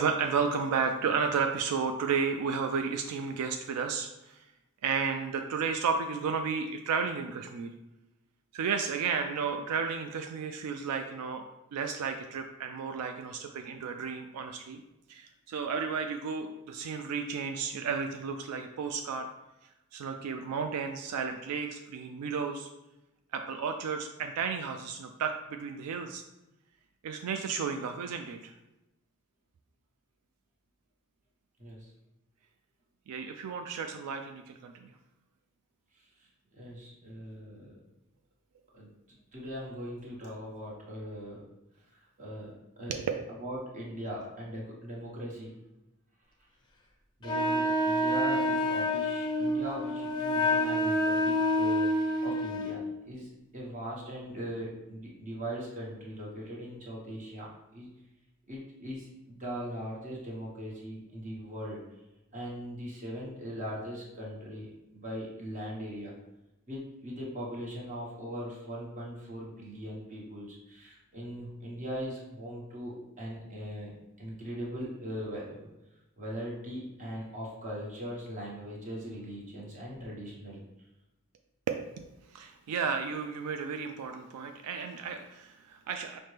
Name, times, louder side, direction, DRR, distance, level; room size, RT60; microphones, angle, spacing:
voice 1, 0.0-4.4 4.8-7.7 8.5-11.4 11.7-14.8 15.1-19.3 19.9-22.7 23.3-26.2 27.0-28.5 33.1-34.9 42.9-43.1 81.7-82.0 82.3-86.2, right 5 dB, 80° right, 5 dB, 0.3 m, -33 dB
voice 2, 31.6-31.9 35.9-37.8 38.7-38.9 39.3-41.4 42.2-43.0 43.4-45.5 47.2-57.9 58.5-61.8 62.3-66.1 66.7-73.9 74.2-75.7 76.2-80.6, equal, 35° right, -5 dB, 1.1 m, -40 dB
Wind instrument woodwind instrument, 47.2-52.8, left 1 dB, 20° left, 0.6 m, -28 dB
5.7 x 2.1 x 3.2 m, 0.96 s
head